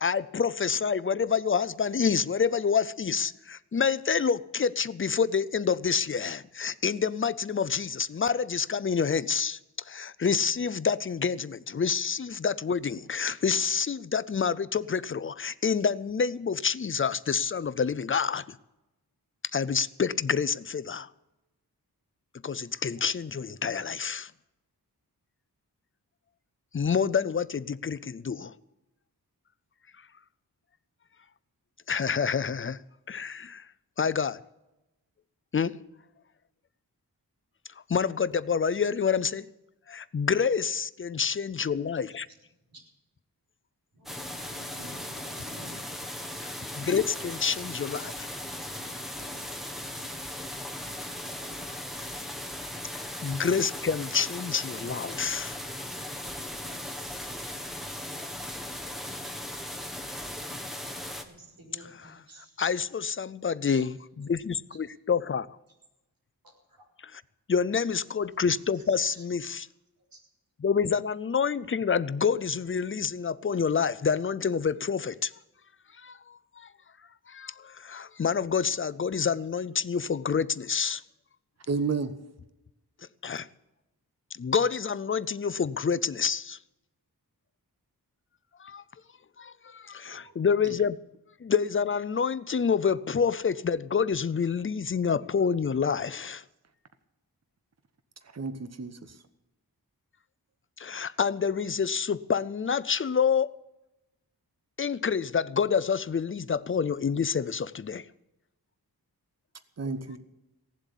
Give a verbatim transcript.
I prophesy, wherever your husband is, wherever your wife is, may they locate you before the end of this year. In the mighty name of Jesus, marriage is coming in your hands. Receive that engagement, receive that wedding, receive that marital breakthrough in the name of Jesus, the Son of the living God. I respect grace and favor because it can change your entire life. More than what a degree can do. My God. Hmm? Man of God, Deborah, are you hearing what I'm saying? Grace can change your life. Grace can change your life. Grace can change your life. I saw somebody, this is Christopher. Your name is called Christopher Smith. There is an anointing that God is releasing upon your life, the anointing of a prophet. Man of God, sir, God is anointing you for greatness. Amen. God is anointing you for greatness. There is a there is an anointing of a prophet that God is releasing upon your life. Thank you, Jesus. And there is a supernatural increase that God has also released upon you in this service of today. Thank you.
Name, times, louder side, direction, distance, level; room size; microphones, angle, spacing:
voice 1, 0.0-9.6 9.9-18.6 19.5-21.1 22.4-24.3 26.7-28.5 31.9-32.8 33.1-33.6 34.0-34.4 35.5-35.8 37.9-39.5 39.9-42.3 46.4-48.0 52.9-55.6 62.6-62.8 63.1-63.9 64.2-65.5 67.5-69.6 70.6-75.3 76.0-76.7 77.3-81.0 83.2-83.5 84.3-86.6 88.6-88.8 89.4-91.0 91.4-96.4 100.8-103.5 104.8-108.1, left 6 dB, 35° left, 0.5 m, -28 dB
voice 2, 41.9-42.2 42.7-42.8 43.9-45.8 47.3-47.5 49.2-49.5 49.9-50.1 56.5-57.6 61.2-62.6 63.5-63.9 64.7-64.8 66.4-66.8 68.0-69.3 70.0-70.2, right 1 dB, 65° right, 5.8 m, -52 dB
sound 1, 44.1-61.2, left 1 dB, ahead, 1.5 m, -38 dB
voice 3, 81.6-82.2 90.1-90.4 90.6-90.8 98.2-99.2 109.8-110.2, right 4 dB, 45° right, 1.1 m, -32 dB
17.0 x 7.6 x 10.0 m
wide cardioid pair, 120°, 38 cm